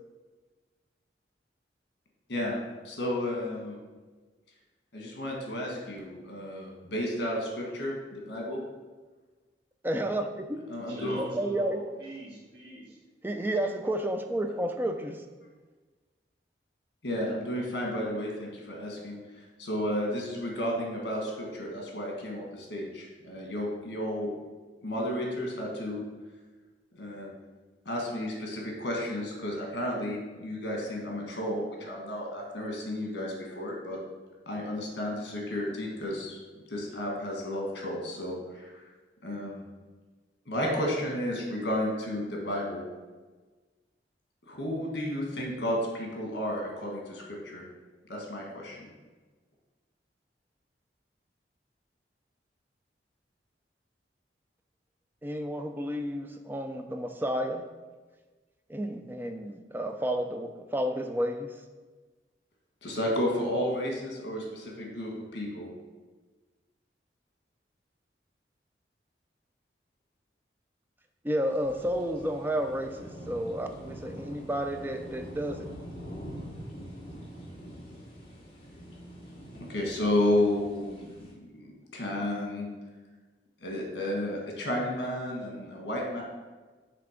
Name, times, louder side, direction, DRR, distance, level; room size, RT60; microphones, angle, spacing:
voice 1, 2.8-3.8 4.9-8.6 10.7-11.1 17.0-24.3 24.8-26.0 26.9-27.3 27.8-34.0 34.5-36.4 36.7-38.8 39.2-39.7 40.5-42.8 44.5-47.6 48.1-48.9 62.8-65.7 79.7-81.1 81.4-82.7 83.6-86.2, left 1 dB, 70° left, -1 dB, 1.4 m, -32 dB
voice 2, 9.8-10.6 11.2-11.8 13.2-15.2 55.2-57.6 58.7-61.5 71.2-75.7, right 1 dB, 10° right, 5 dB, 0.3 m, -31 dB
voice 3, 10.9-13.0, right 1 dB, 75° right, -3 dB, 1.6 m, -41 dB
sound 1, 71.5-81.3, equal, 30° left, 1.1 m, -45 dB
5.9 x 3.4 x 4.9 m, 1.3 s
head